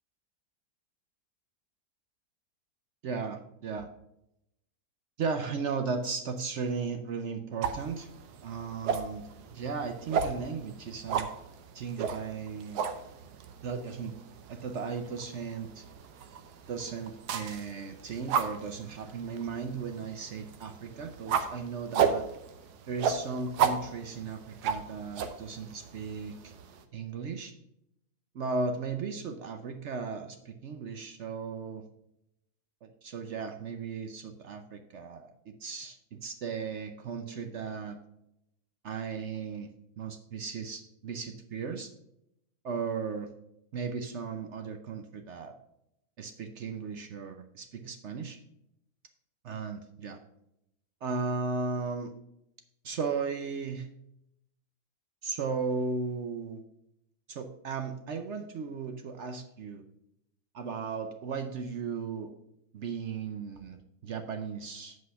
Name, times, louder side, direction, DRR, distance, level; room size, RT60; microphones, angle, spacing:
voice 1, 3.0-3.9 5.2-8.1 8.4-11.3 11.7-12.8 13.6-14.1 14.5-15.8 16.7-22.3 22.9-26.5 26.9-27.5 28.3-31.8 32.8-38.0 38.8-39.7 40.0-41.9 42.6-43.3 43.7-45.5 46.2-48.4 49.4-50.2 51.0-52.1 52.8-53.9 55.2-56.6 57.3-59.8 60.5-62.3 62.7-65.0, right 5 dB, 60° right, 7 dB, 0.8 m, -36 dB
sound 1, 7.6-26.8, right 7 dB, 80° right, 1.3 m, -35 dB
8.1 x 5.1 x 5.6 m, 0.81 s
omnidirectional pair, 1.7 m